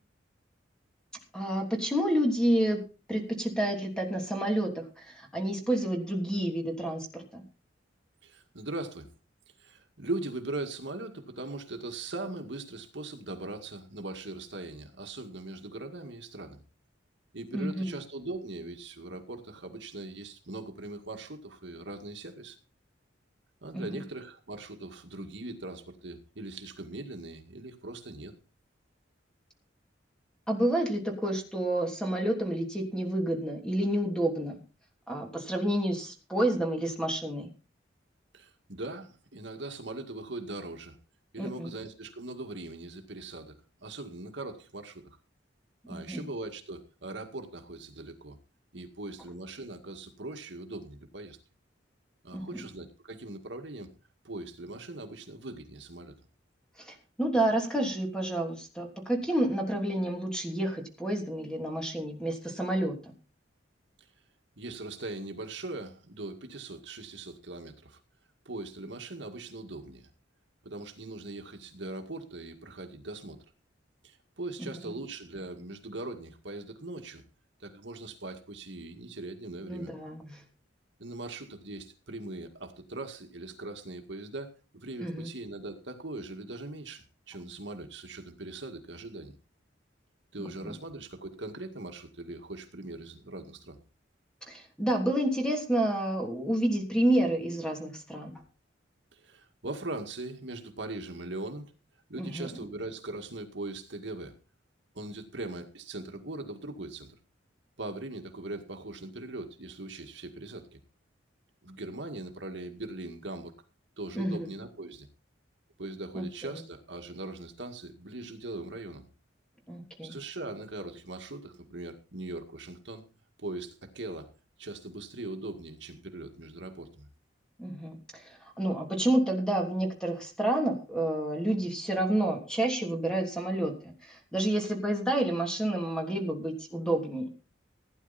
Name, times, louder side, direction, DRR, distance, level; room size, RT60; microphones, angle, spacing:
voice 1, 1.3-2.8 3.1-7.4 17.5-18.0 23.7-23.9 30.5-34.6 35.1-37.5 41.4-41.7 45.9-46.3 52.3-52.6 56.8-63.1 74.8-75.0 79.7-80.4 85.0-85.3 90.4-90.7 94.5-98.3 102.2-102.5 114.1-114.5 116.1-116.2 119.7-120.1 127.6-137.3, right 1 dB, 5° left, 2 dB, 3.1 m, -29 dB
voice 2, 8.2-9.1 9.6-16.6 17.3-22.6 23.6-28.3 38.3-41.0 41.3-45.2 45.9-48.4 48.7-51.4 52.2-53.9 54.2-56.1 64.6-68.0 68.5-70.1 70.6-73.4 74.0-77.2 77.6-79.9 81.0-89.3 90.3-93.8 99.1-101.7 102.1-104.3 105.0-107.1 107.8-110.8 111.6-113.5 114.0-115.1 115.8-119.1 120.0-123.0 123.4-124.3 124.6-127.1, right 2 dB, 70° right, 5 dB, 2.0 m, -40 dB
16.5 x 10.0 x 4.2 m, 0.33 s
head